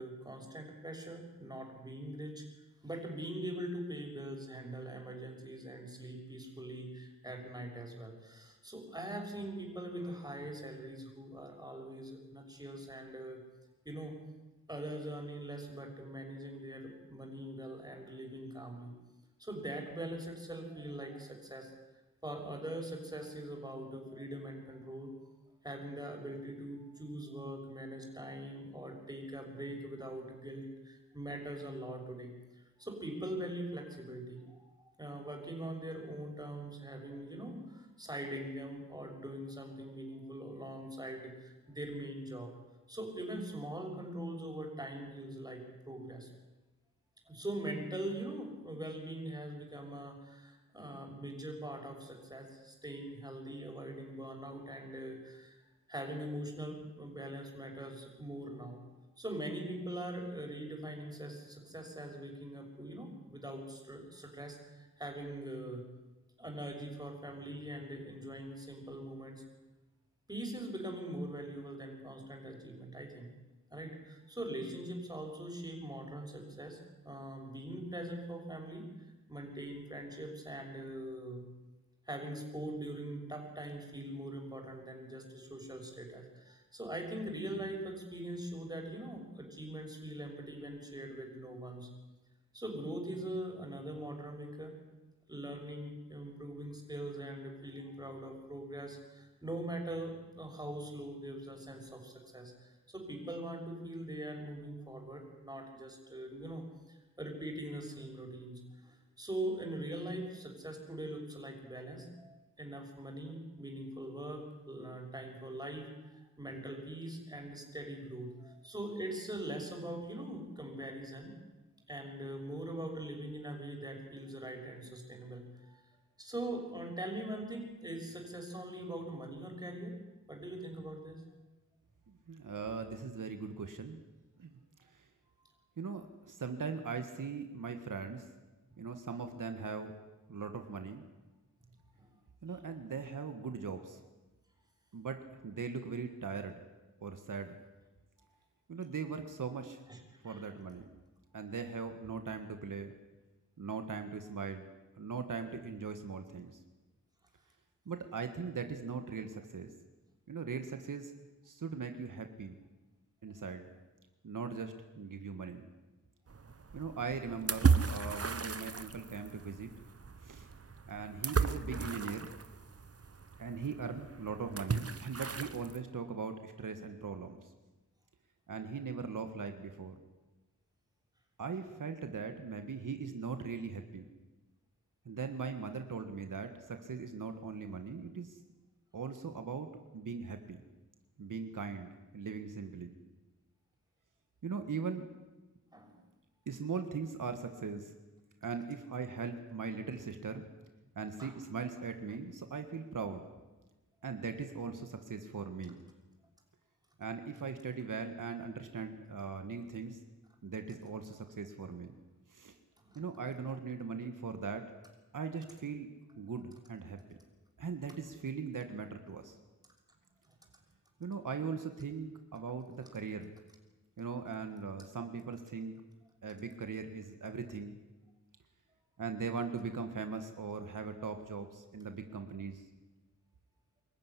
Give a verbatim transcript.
constant pressure, not being rich, but being able to pay bills, handle emergencies, and sleep peacefully at night as well. So I have seen people with high salaries who are always noxious and uh, you know others earning less but managing their money well and living calmly. So that balance itself feel like success. For others, success is about the freedom and control, having the ability to choose work, manage time, or take a break without guilt matters a lot today. So people value flexibility, uh, working on their own terms, having you know side income, or doing something meaningful alongside their main job. So even small controls over time feels like progress. So mental, you know, well-being has become a, uh major part of success. Staying healthy, avoiding burnout, and uh, having emotional balance matters more now. So many people are uh, redefining success success as waking up, you know, without str- stress, having uh, energy for family, and enjoying simple moments. Peace is becoming more valuable than constant achievement, I think. Right? So relationships also shape modern success. Uh, being present for family, maintain friendships, and uh, having support during tough times feel more important than just social status. So I think real life experience show that you know achievements feel empty when shared with no ones. So growth is a, another modern maker. Learning, improving skills, and feeling proud of progress, no matter uh, how slow, gives a sense of success. So people want to feel they are moving forward, not just uh, you know repeating the same routines. So in real life, success today looks like balance, enough money, meaningful work, uh, time for life, mental peace, and steady growth. So it's uh, less about you know comparison and uh, more about living in a way that feels right and sustainable. So uh, tell me one thing: is success only about money or career? What do you think about this? Uh, this is very good question. You know, sometimes I see my friends, you know, some of them have a lot of money, you know, and they have good jobs, but they look very tired or sad. You know, they work so much for that money, and they have no time to play, no time to smile, no time to enjoy small things. But I think that is not real success. You know, real success should make you happy inside, not just give you money. You know, I remember uh, one day my uncle came to visit, and he is a big engineer, and he earned a lot of money, and but he always talk about stress and problems, and he never laughed like before. I felt that maybe he is not really happy. Then my mother told me that success is not only money, it is also about being happy, being kind, living simply. You know, even small things are success. And if I help my little sister and she smiles at me, so I feel proud. And that is also success for me. And if I study well and understand uh, new things, that is also success for me. You know, I do not need money for that. I just feel good and happy. And that is feeling that matter to us. You know, I also think about the career, you know, and uh, some people think a big career is everything, and they want to become famous or have a top jobs in the big companies.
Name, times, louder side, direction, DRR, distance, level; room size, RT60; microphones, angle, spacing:
voice 1, 0.0-2.4 2.8-13.4 13.8-14.2 14.7-18.9 19.4-21.7 22.2-25.1 25.6-32.3 32.8-42.5 42.9-46.3 47.3-55.6 55.9-58.8 59.2-65.8 66.4-69.4 70.3-73.3 73.7-81.4 82.1-91.9 92.5-94.8 95.3-121.4 121.9-125.8 126.2-130.0 130.3-131.2 135.4-135.5 141.9-142.1 148.2-148.3 149.9-150.5 195.7-196.0 201.2-201.3 212.8-213.0 222.8-222.9, right 1 dB, 10° right, 2 dB, 6.0 m, -42 dB
voice 2, 132.1-134.0 134.4-134.6 134.9-135.0 135.8-138.3 138.8-139.9 140.3-141.0 142.4-144.0 144.9-146.5 147.0-147.6 148.7-149.8 150.2-150.9 151.3-152.9 153.6-154.6 155.0-156.6 157.8-159.7 160.3-161.1 161.4-162.6 163.2-163.7 164.2-165.7 166.7-169.7 170.2-170.5 170.9-172.3 173.4-177.4 178.5-179.9 181.4-184.0 185.0-188.4 188.9-190.6 191.2-192.9 194.4-195.0 196.5-197.9 198.4-200.4 200.9-203.3 204.0-205.8 207.0-210.0 210.4-211.9 212.3-212.5 212.9-214.7 215.1-215.9 216.2-217.2 217.6-219.4 221.0-223.3 224.0-225.8 226.2-227.8 229.0-232.6, right 5 dB, 80° right, 7 dB, 1.6 m, -40 dB
sound 1, 166.3-175.8, right 5 dB, 50° right, 1.3 m, -35 dB
25.0 x 14.0 x 10.0 m, 1.1 s
wide cardioid pair, 75°, 31 cm